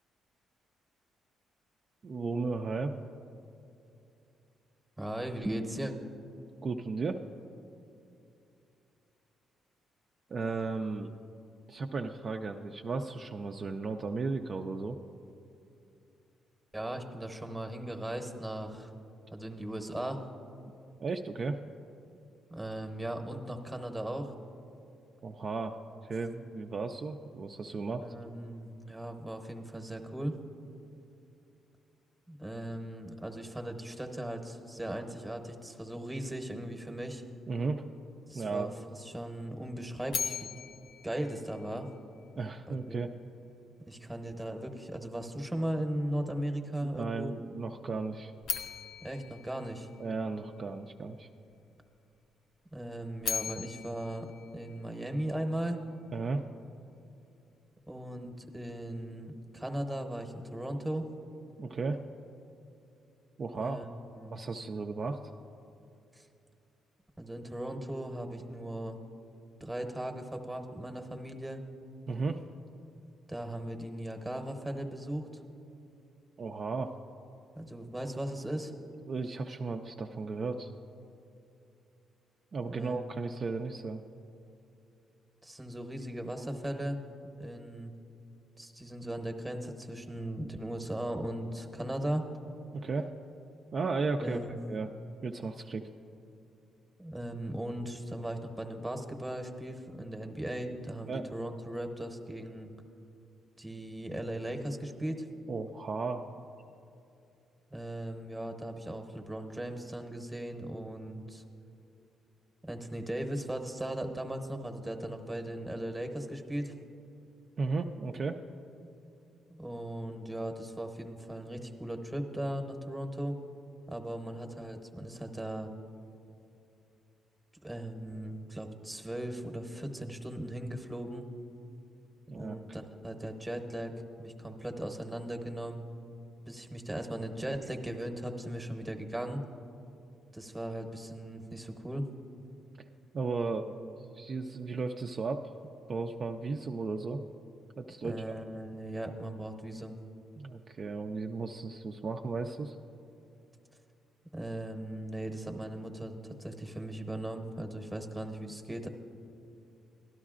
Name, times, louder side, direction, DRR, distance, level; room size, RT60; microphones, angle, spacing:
voice 1, 2.0-2.9 6.6-7.2 10.3-11.1 11.7-15.0 21.0-21.6 25.2-28.1 37.5-37.9 38.3-38.7 42.4-43.1 46.8-48.3 50.0-51.3 56.1-56.4 61.6-62.0 63.4-63.8 64.3-65.2 72.1-72.4 76.4-76.9 79.1-80.7 82.5-84.0 92.7-93.1 93.7-94.4 94.7-94.9 95.2-95.9 101.1-101.2 105.5-106.3 117.6-118.4 132.3-132.6 143.1-145.5 145.9-147.2 147.8-148.3 150.4-152.8, right 4 dB, 45° right, 4 dB, 0.3 m, -35 dB
voice 2, 5.0-5.9 16.7-18.9 19.3-20.3 22.5-24.3 28.0-30.4 32.3-37.2 38.3-40.5 41.0-41.9 42.7-43.0 43.9-47.3 49.0-49.9 52.7-54.3 54.5-55.8 57.9-61.1 63.5-63.9 64.2-64.4 66.1-66.3 67.2-69.0 69.6-71.6 73.3-75.3 77.5-78.7 82.7-83.0 85.4-87.0 87.4-87.9 88.6-92.2 94.2-94.6 97.0-102.7 103.6-105.3 107.7-111.4 112.6-116.7 119.5-123.4 123.9-125.7 127.6-131.3 132.3-135.8 136.5-139.4 140.3-142.1 148.0-150.0 154.3-158.9, right 1 dB, 10° right, 5 dB, 0.9 m, -38 dB
sound 1, 40.1-42.2 48.4-50.6 53.0-55.4, left 7 dB, 70° left, 0.6 m, -39 dB
12.5 x 11.5 x 2.4 m, 2.7 s
cardioid pair, 90°, 0 cm